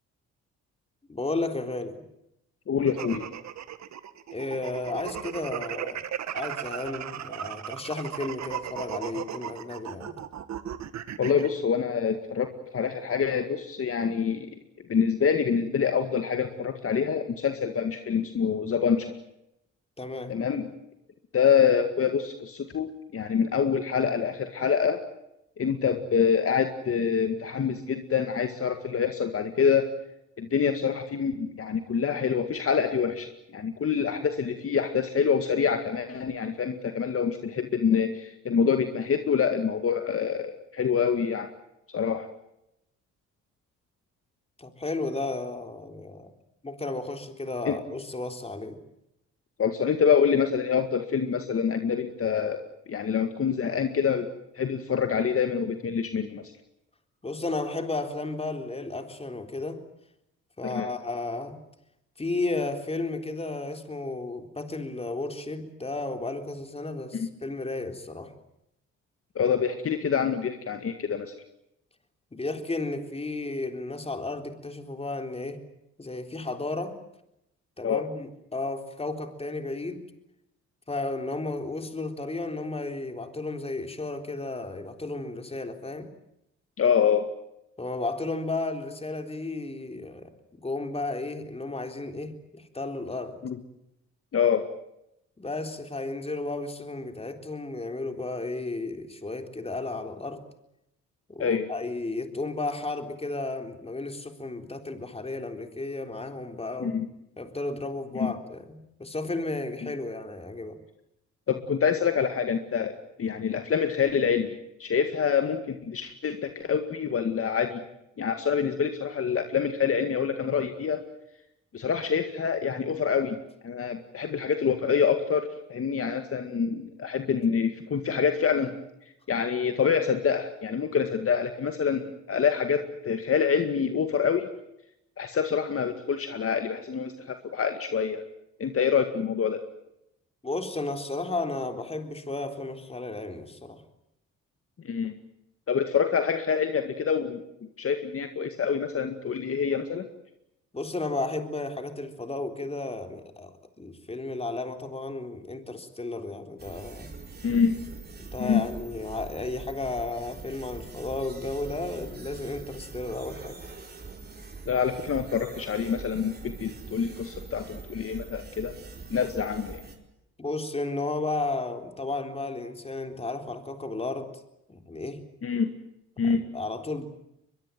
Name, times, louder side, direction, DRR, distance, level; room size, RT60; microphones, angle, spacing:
voice 1, 1.1-2.0 4.3-6.0 6.3-10.2 20.0-20.4 44.6-46.3 46.6-48.8 57.2-59.9 60.6-61.6 62.2-68.3 72.3-75.6 76.0-77.0 77.8-80.1 80.9-86.1 87.8-90.3 90.6-93.4 95.4-100.4 101.3-106.9 107.4-110.8 140.4-143.8 150.7-157.1 158.2-163.6 170.4-174.3 174.7-175.2 176.2-177.1, left 2 dB, 20° left, 6 dB, 3.8 m, -33 dB
voice 2, 2.7-3.2 11.2-14.5 14.9-19.1 20.3-20.7 21.3-25.0 25.6-29.9 30.4-33.3 33.5-41.5 41.9-42.3 47.7-47.8 49.6-52.6 52.9-54.3 54.6-56.4 60.6-60.9 67.1-67.3 69.4-71.3 77.8-78.1 86.8-87.3 93.4-93.6 94.3-94.6 101.4-101.7 106.8-107.1 108.2-108.3 111.5-117.8 118.2-121.0 121.7-123.4 123.6-128.8 129.3-134.5 135.2-138.2 138.6-139.6 144.8-145.1 145.7-147.4 147.8-150.1 157.4-157.8 158.4-158.6 164.7-168.7 169.1-169.8 175.4-175.7 176.2-176.4, left 7 dB, 50° left, 7 dB, 2.0 m, -26 dB
sound 1, 2.9-11.5, right 10 dB, 65° right, 1.7 m, -36 dB
sound 2, 156.6-170.0, right 4 dB, 35° right, 4.7 m, -43 dB
22.5 x 22.5 x 9.1 m, 0.82 s
cardioid pair, 90°, 30 cm